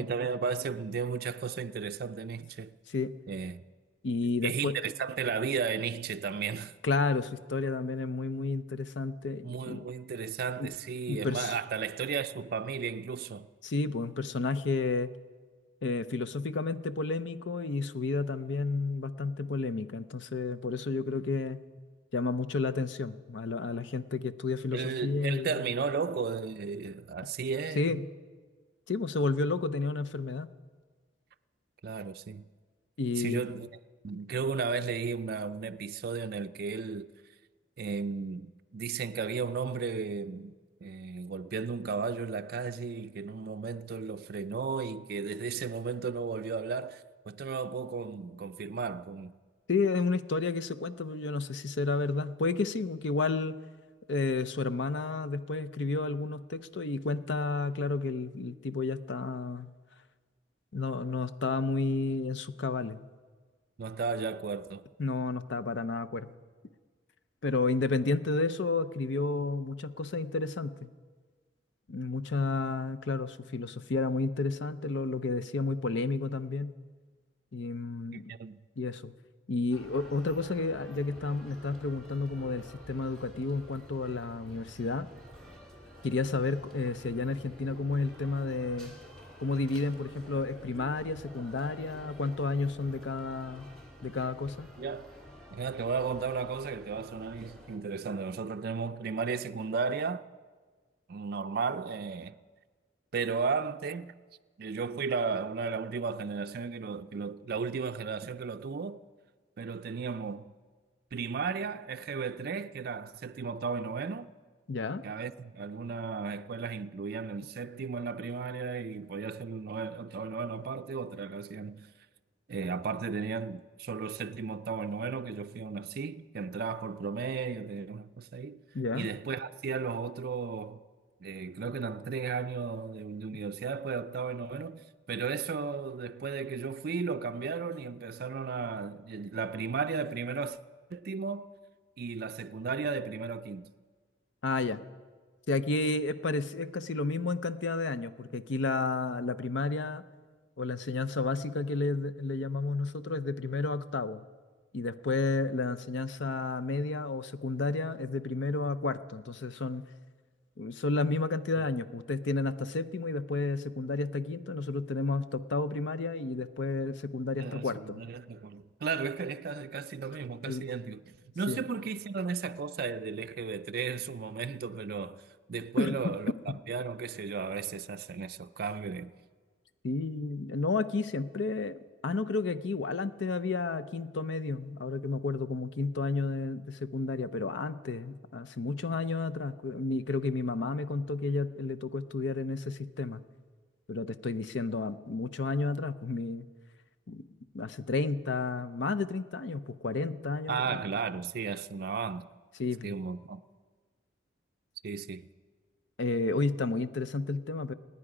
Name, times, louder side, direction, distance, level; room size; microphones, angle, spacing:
voice 1, 0.0-2.8 3.3-3.6 4.2-6.8 9.4-13.5 24.7-28.0 31.8-32.5 33.2-33.7 34.0-37.1 37.8-40.5 40.8-49.3 63.8-64.8 78.1-78.7 94.8-95.1 95.5-100.2 101.1-102.4 103.1-104.1 104.6-109.0 109.6-110.5 111.1-114.3 115.0-121.9 122.5-128.6 128.9-130.8 131.2-140.6 140.9-141.5 142.0-143.7 167.4-175.2 175.5-176.3 176.7-179.1 200.5-202.3 202.8-203.4 204.8-205.2, right 5 dB, 55° right, 0.4 m, -34 dB
voice 2, 4.0-4.8 6.8-9.9 10.6-10.7 11.1-11.5 13.6-15.1 15.8-21.6 22.1-25.6 27.8-28.0 28.9-30.5 33.0-33.6 49.7-53.6 54.1-59.7 60.7-63.1 65.0-66.4 67.4-70.9 71.9-76.7 77.5-78.3 78.8-79.1 79.5-85.1 86.0-88.9 89.4-93.7 94.0-94.7 114.7-115.0 128.7-129.1 144.4-144.8 145.5-150.0 150.6-154.2 154.7-159.8 160.6-168.1 170.5-170.6 171.5-171.6 175.8-176.1 179.8-193.2 193.9-196.5 197.1-197.2 197.5-200.8 202.6-203.0 206.0-207.7, left 3 dB, 70° left, 0.6 m, -31 dB
sound 1, 79.7-97.8, equal, 5° left, 2.5 m, -50 dB
27.5 x 9.7 x 5.0 m
head